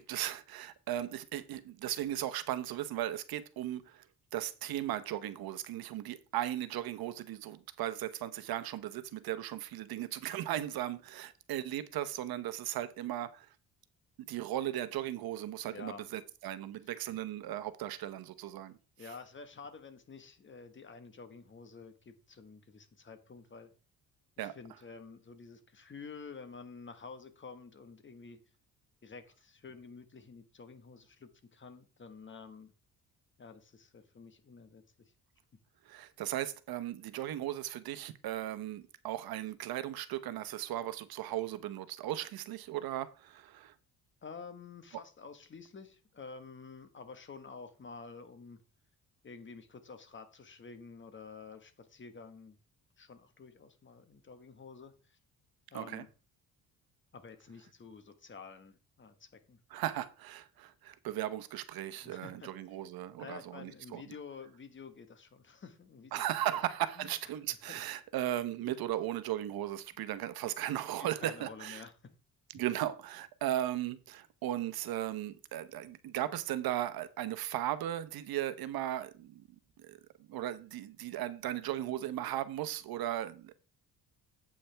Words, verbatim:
Das, ähm, ich, ich, deswegen ist auch spannend zu wissen, weil es geht um das Thema Jogginghose. Es ging nicht um die eine Jogginghose, die du quasi seit zwanzig Jahren schon besitzt, mit der du schon viele Dinge zu gemeinsam erlebt hast, sondern das ist halt immer die Rolle der Jogginghose muss halt immer Ja. besetzt sein und mit wechselnden äh, Hauptdarstellern sozusagen. Ja, es wäre schade, wenn es nicht äh, die eine Jogginghose gibt zu einem gewissen Zeitpunkt, weil ich Ja, finde, ähm, so dieses Gefühl, wenn man nach Hause kommt und irgendwie direkt schön gemütlich in die Jogginghose schlüpfen kann, dann ähm, ja, das ist äh, für mich unersetzlich. das heißt, ähm, die Jogginghose ist für dich ähm, auch ein Kleidungsstück, ein Accessoire, was du zu Hause benutzt. Ausschließlich oder? Ähm, fast ausschließlich, ähm, aber schon auch mal, um irgendwie mich kurz aufs Rad zu schwingen oder Spaziergang, schon auch durchaus mal in Jogginghose. Okay. Ähm, aber jetzt nicht zu sozialen äh, Zwecken. Bewerbungsgespräch äh, in Jogginghose Naja, oder ich so, meine, nichts im so. Video, Video geht das schon. Im Video geht das schon. Stimmt. Ähm, mit oder ohne Jogginghose, das spielt dann ke- fast keine Spielt keine Rolle. Rolle mehr. Genau. Ähm, und ähm, äh, gab es denn da eine Farbe, die dir immer äh, oder die, die äh, deine Jogginghose immer haben muss? Oder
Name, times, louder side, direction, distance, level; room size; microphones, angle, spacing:
voice 1, 0.0-4.0 4.3-13.5 14.2-18.8 24.4-24.5 35.8-43.7 55.7-56.0 59.7-64.0 66.1-71.8 72.5-79.4 79.8-80.0 80.3-83.5, right 13 dB, 80° right, 1.0 m, -37 dB
voice 2, 15.7-16.1 19.0-23.7 24.4-28.4 29.0-32.7 33.4-35.1 44.2-48.6 49.2-52.6 53.0-55.2 55.7-56.1 57.1-59.6 62.0-62.5 63.2-66.2 66.5-66.6 67.0-67.1 67.7-67.8 71.0-72.1, left 5 dB, 35° left, 1.4 m, -50 dB
8.6 x 8.5 x 3.4 m
cardioid pair, 115°, 36 cm